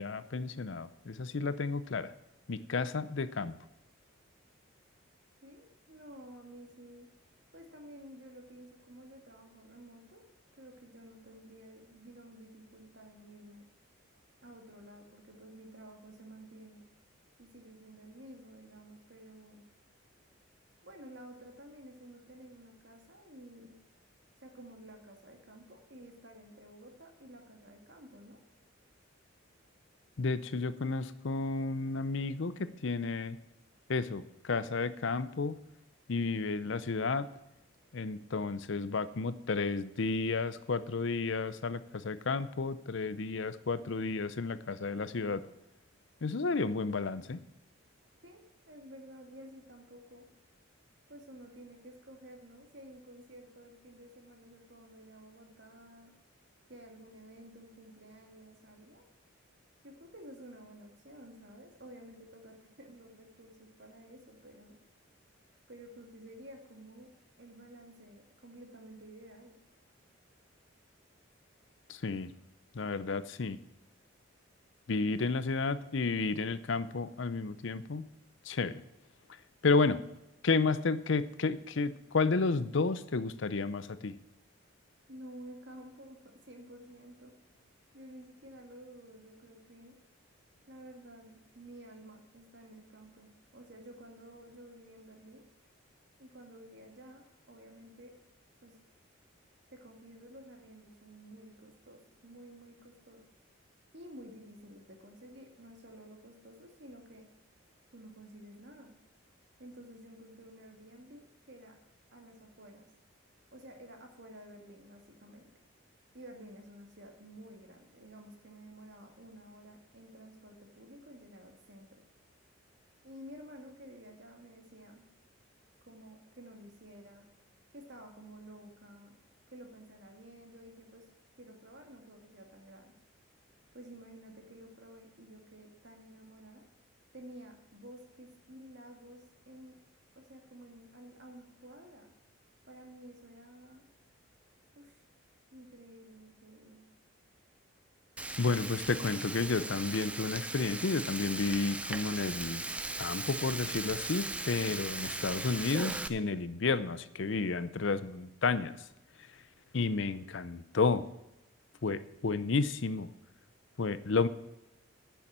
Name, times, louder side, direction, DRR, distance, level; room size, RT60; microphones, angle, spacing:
voice 1, 0.0-2.1 2.5-3.6 30.2-33.4 33.9-35.6 36.1-37.3 37.9-45.4 46.2-47.4 71.9-72.3 72.7-73.6 74.9-78.1 78.4-78.8 79.6-80.0 80.4-84.1 148.4-152.6 153.0-158.8 159.7-161.0 161.8-163.1 163.8-164.3, left 4 dB, 65° left, 15 dB, 0.6 m, -32 dB
voice 2, 5.4-7.1 7.5-10.2 10.6-13.6 14.4-16.8 17.4-19.6 20.8-23.8 24.4-28.4 48.2-50.2 51.1-56.1 56.7-59.1 59.8-64.8 65.7-67.1 67.4-69.6 74.9-75.2 85.1-87.3 87.9-89.9 90.7-95.5 96.2-98.1 98.6-98.8 99.7-103.2 103.9-107.2 107.9-108.9 109.6-111.8 112.1-112.9 113.5-115.5 116.1-122.0 123.0-125.0 125.8-127.3 127.7-129.1 129.5-131.1 131.4-132.9 133.7-136.6 137.1-139.8 140.2-142.1 142.7-143.8 144.7-145.0 145.5-146.8, right 1 dB, 55° right, 3 dB, 2.2 m, -52 dB
Frying (food), 148.2-156.1, right 2 dB, 5° right, 0.4 m, -38 dB
9.8 x 7.0 x 7.3 m, 0.90 s
head